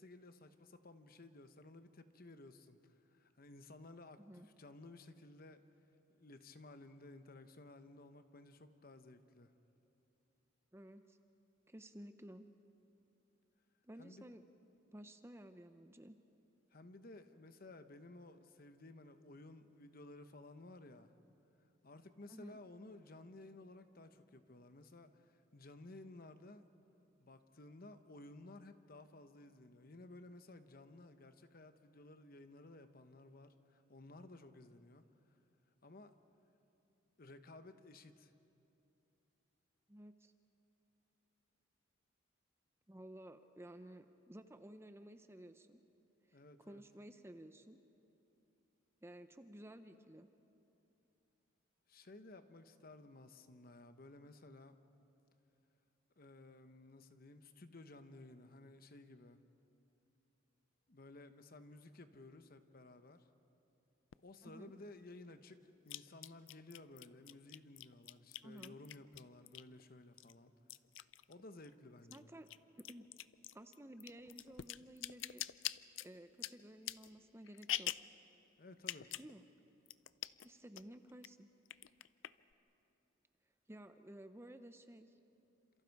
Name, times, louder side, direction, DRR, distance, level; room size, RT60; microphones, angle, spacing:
voice 1, 0.0-5.6 6.1-9.5 14.0-14.3 16.7-21.1 21.8-26.6 27.2-35.0 35.8-36.1 37.2-38.3 46.3-46.8 51.9-54.8 56.2-59.4 60.9-63.3 64.2-70.5 71.3-72.3 78.6-79.1, left 2 dB, 50° left, 9 dB, 1.0 m, -56 dB
voice 2, 4.2-4.5 10.7-11.2 11.7-12.5 13.8-14.4 14.9-16.1 22.3-22.6 39.9-40.3 42.9-45.8 46.3-47.8 49.0-50.3 64.4-64.7 68.4-68.8 72.1-72.5 72.8-73.1 73.5-75.4 76.0-77.9 79.2-79.4 80.4-81.5 83.7-85.1, right 1 dB, 15° right, 9 dB, 0.6 m, -54 dB
sound 1, 64.1-64.2 65.9-69.8 70.2-71.7 72.0-78.2 78.8-79.3 79.6-79.7 79.9-80.5 80.8-81.3 81.7-82.5, left 14 dB, 70° left, 0.4 m, -45 dB
28.0 x 27.0 x 4.7 m, 2.8 s
head